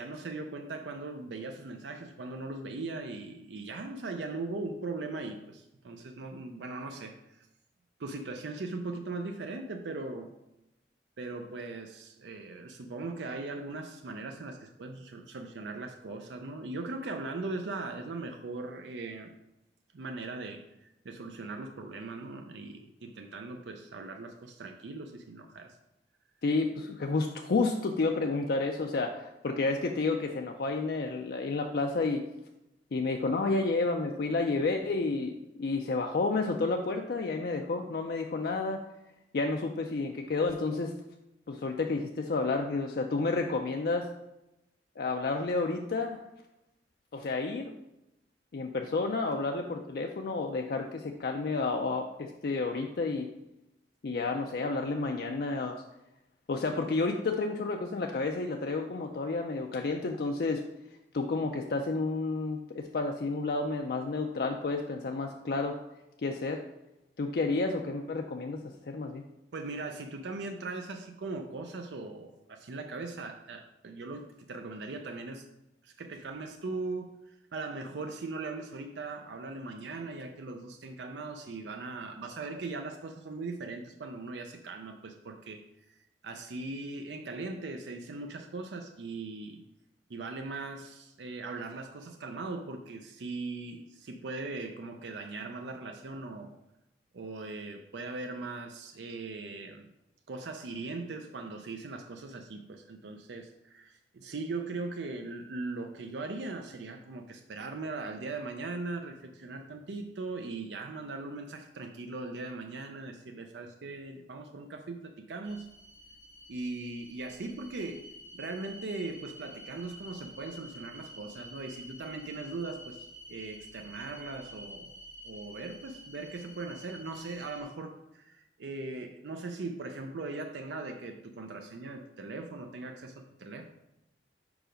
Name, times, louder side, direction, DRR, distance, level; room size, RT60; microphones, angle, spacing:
voice 1, 0.0-7.5 8.0-10.3 11.2-19.3 19.9-20.6 21.0-25.8 69.5-75.4 75.8-85.6 86.2-89.6 90.1-96.5 97.1-99.9 100.3-115.7 116.5-118.0 118.3-124.9 125.2-133.6, right 3 dB, 85° right, 4 dB, 0.5 m, -39 dB
voice 2, 26.4-32.2 32.9-38.8 39.3-40.9 41.5-44.1 45.0-46.2 47.1-47.7 48.5-53.3 54.0-55.8 56.5-60.6 61.1-65.8 66.2-66.6 67.2-68.6 68.9-69.2, left 3 dB, 60° left, 3 dB, 0.4 m, -30 dB
sound 1, 115.4-127.6, equal, 65° right, 1.1 m, -49 dB
5.0 x 4.8 x 5.0 m, 0.90 s
head